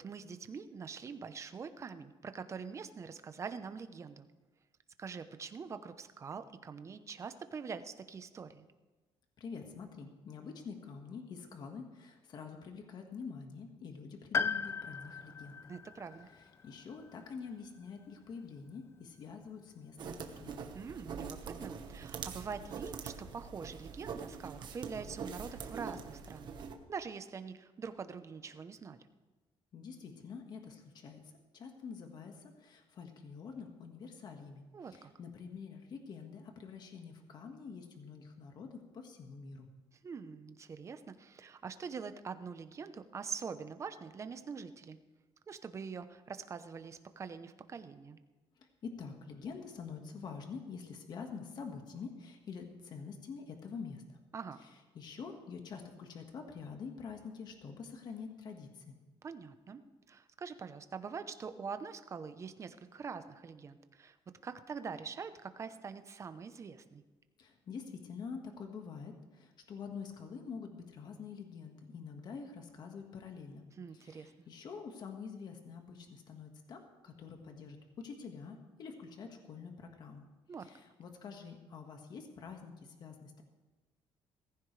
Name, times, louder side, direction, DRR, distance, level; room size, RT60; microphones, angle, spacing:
voice 1, 0.0-4.3 5.0-8.7 15.7-16.3 20.7-26.5 26.9-29.0 34.7-35.1 40.0-45.0 45.5-48.2 54.3-54.6 59.2-59.8 60.1-64.2 64.4-67.0 73.8-74.5 80.5-80.7, right 5 dB, 30° right, 10 dB, 0.8 m, -44 dB
voice 2, 9.4-15.6 16.3-20.6 29.7-39.7 48.6-54.2 54.9-58.9 67.4-73.6 73.9-80.3 80.6-83.4, left 5 dB, 45° left, 4 dB, 1.7 m, -47 dB
Piano, 14.3-18.2 18.5-18.6 19.7-19.8, left 5 dB, 25° left, 0.3 m, -39 dB
sound 1, 20.0-26.7, right 6 dB, 50° right, 1.3 m, -44 dB
18.5 x 15.0 x 3.3 m, 1.2 s
cardioid pair, 145°, 10 cm